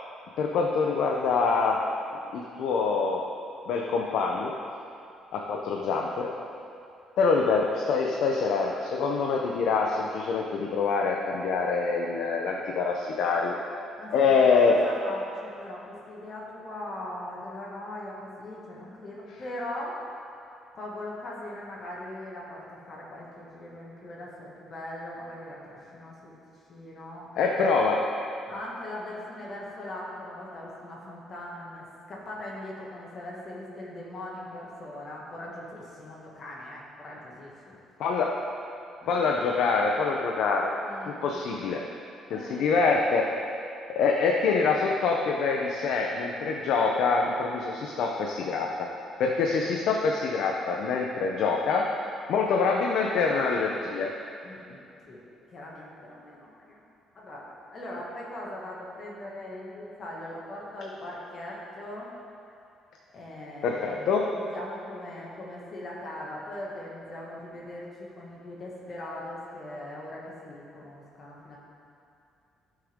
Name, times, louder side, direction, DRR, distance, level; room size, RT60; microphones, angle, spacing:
voice 1, 0.4-1.8 2.3-3.2 3.7-4.5 5.3-6.3 7.2-13.5 14.1-14.7 27.4-28.0 38.0-38.3 39.1-40.7 41.1-41.8 42.3-43.3 44.0-48.7 49.2-51.8 52.3-54.1 63.6-64.2, left 4 dB, 65° left, 0 dB, 0.7 m, -25 dB
voice 2, 14.0-20.0 20.7-26.3 26.7-27.7 28.5-37.8 39.0-39.2 40.8-41.4 42.3-42.6 53.0-53.6 54.4-55.2 55.5-56.8 57.1-57.4 57.7-62.1 63.1-71.6, left 1 dB, 35° left, -4 dB, 2.0 m, -40 dB
15.0 x 6.5 x 3.7 m, 2.6 s
cardioid pair, 155°, 0 cm